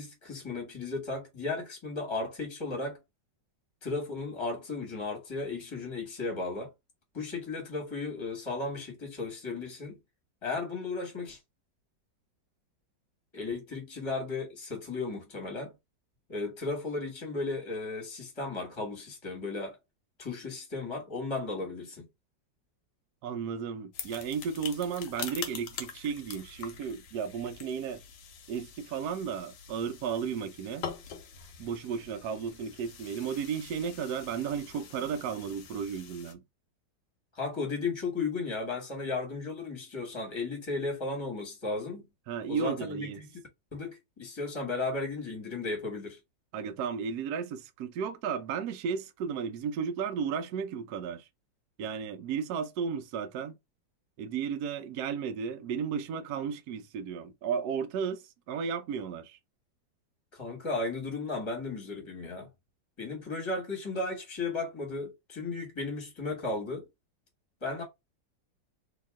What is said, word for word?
kısmını prize tak. Diğer kısmını da artı eksi olarak trafonun artı ucunu artıya, eksi ucunu eksiye bağla. Bu şekilde trafoyu sağlam bir şekilde çalıştırabilirsin. Eğer bununla uğraşmak için elektrikçilerde satılıyor muhtemelen. E, trafoları için böyle e, sistem var, kablo sistemi, böyle tuşlu sistem var. Ondan da alabilirsin. Anladım. Ya en kötü o zaman ben direkt elektrikçiye gideyim. Çünkü ya bu makine yine eski falan da ağır pahalı bir makine. Boşu boşuna kablosunu kesmeyelim. O dediğin şey ne kadar? Bende hani çok para da kalmadı bu proje yüzünden. Kanka o dediğim çok uygun ya. Ben sana yardımcı olurum istiyorsan. elli TL falan olması lazım. Ha, iyi o zaten elektrikli takıldık. İstiyorsan beraber gidince indirim de yapabilir. Aga tamam, elli liraysa sıkıntı yok da ben de şeye sıkıldım, hani bizim çocuklar da uğraşmıyor ki bu kadar. Yani birisi hasta olmuş zaten. E, diğeri de gelmedi. Benim başıma kalmış gibi hissediyorum. Ortağız ama yapmıyorlar. Kanka aynı durumdan ben de müzdaribim ya. Benim proje arkadaşım daha hiçbir şeye bakmadı. Tüm yük benim üstüme kaldı. Ben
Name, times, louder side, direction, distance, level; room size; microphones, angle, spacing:
voice 1, 0.0-3.0 3.8-6.7 7.1-10.0 10.4-11.4 13.3-15.7 16.3-19.8 20.2-22.1 37.3-42.1 42.5-43.3 43.7-46.2 60.3-62.5 63.0-66.9 67.6-67.8, left 3 dB, 15° left, 1.3 m, -35 dB
voice 2, 23.2-28.0 28.5-30.9 31.6-36.4 42.3-43.2 46.5-51.3 51.8-53.5 54.2-59.4, right 6 dB, 70° right, 1.0 m, -34 dB
sound 1, 23.9-36.3, left 7 dB, 80° left, 1.4 m, -45 dB
2.9 x 2.9 x 3.5 m
omnidirectional pair, 2.0 m